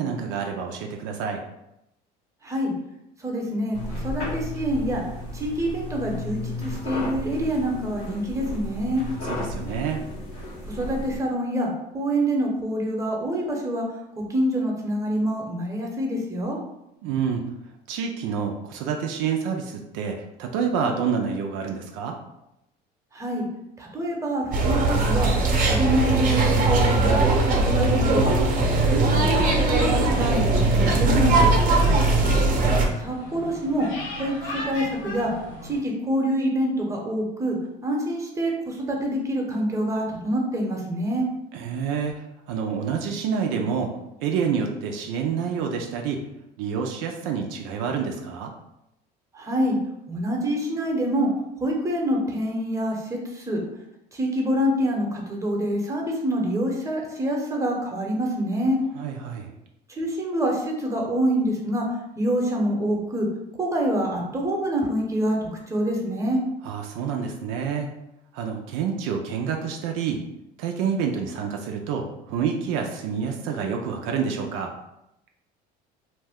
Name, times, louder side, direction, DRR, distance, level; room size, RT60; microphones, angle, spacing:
voice 1, 0.0-1.4 9.2-10.0 17.0-17.4 17.9-22.2 31.8-32.5 41.5-43.9 44.2-46.3 46.6-48.5 58.9-59.5 66.6-67.9 68.3-70.2 70.6-74.7, right 6 dB, 80° right, 3 dB, 0.4 m, -28 dB
voice 2, 3.2-5.0 5.3-9.0 10.7-13.8 14.2-16.6 23.1-23.5 23.8-25.3 25.7-27.2 27.6-28.3 28.9-31.5 33.0-33.9 34.2-35.3 35.6-37.6 37.8-41.3 49.3-49.8 50.1-51.3 51.6-53.6 54.1-58.8 60.0-61.9 62.2-63.3 63.6-66.4, equal, 15° right, -1 dB, 0.8 m, -26 dB
sound 1, 3.7-11.2, left 1 dB, 90° left, 1.2 m, -33 dB
sound 2, 24.5-32.9, right 2 dB, 45° right, 0.7 m, -20 dB
sound 3, 29.1-35.8, left 2 dB, 65° left, 1.1 m, -38 dB
2.7 x 2.1 x 3.5 m, 0.85 s
supercardioid pair, 90°, 20 cm